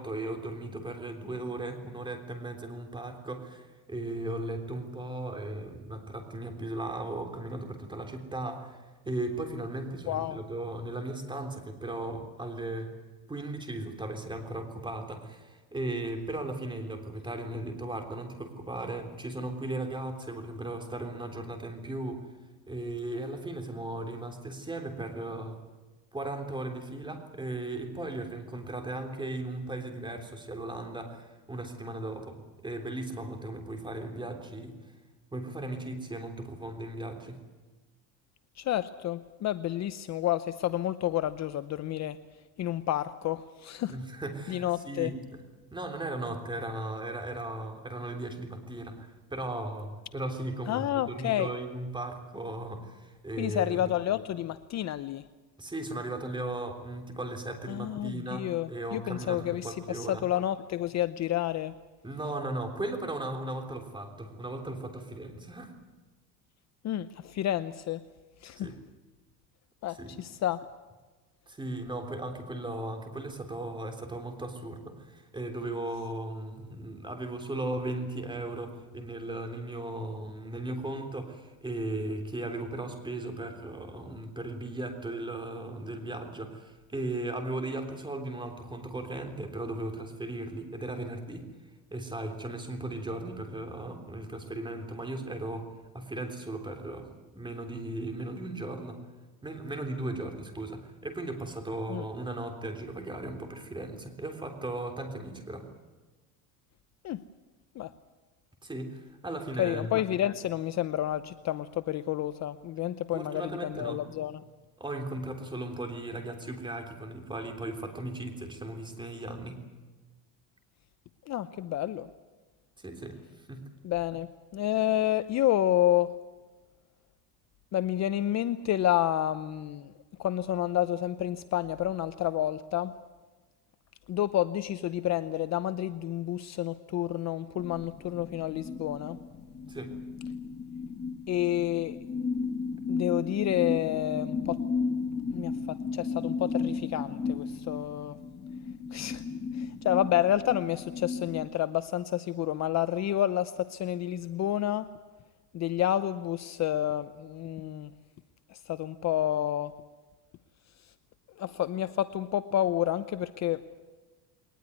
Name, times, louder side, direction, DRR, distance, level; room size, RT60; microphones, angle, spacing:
voice 1, 0.0-12.9 13.3-22.3 22.7-25.6 26.1-34.9 35.3-37.4 43.9-45.2 45.7-53.9 55.6-60.3 62.0-65.7 68.5-68.8 69.9-70.2 71.5-91.5 91.9-95.7 95.9-99.0 99.4-105.7 108.6-110.0 113.1-114.0 114.8-119.6 122.8-123.7 139.7-139.9, right 2 dB, 10° right, 5 dB, 3.5 m, -37 dB
voice 2, 10.1-10.4 38.6-42.2 42.6-43.9 44.5-45.1 50.7-51.5 53.4-55.2 57.7-61.7 66.8-68.0 68.4-68.7 69.8-70.6 101.9-102.0 107.0-107.2 107.8-107.9 109.6-114.4 121.3-122.1 123.8-124.3 124.5-126.1 127.7-129.9 130.2-132.9 134.1-139.2 141.3-142.0 142.9-144.6 145.3-148.2 148.9-149.2 149.6-154.8 155.5-157.9 158.5-159.7 161.4-163.6, left 12 dB, 40° left, 12 dB, 0.8 m, -29 dB
(GF) Resonant wind at the train tracks, 137.6-151.5, left 5 dB, 25° left, 1.5 m, -34 dB
21.5 x 19.5 x 9.5 m, 1.3 s
cardioid pair, 130°, 41 cm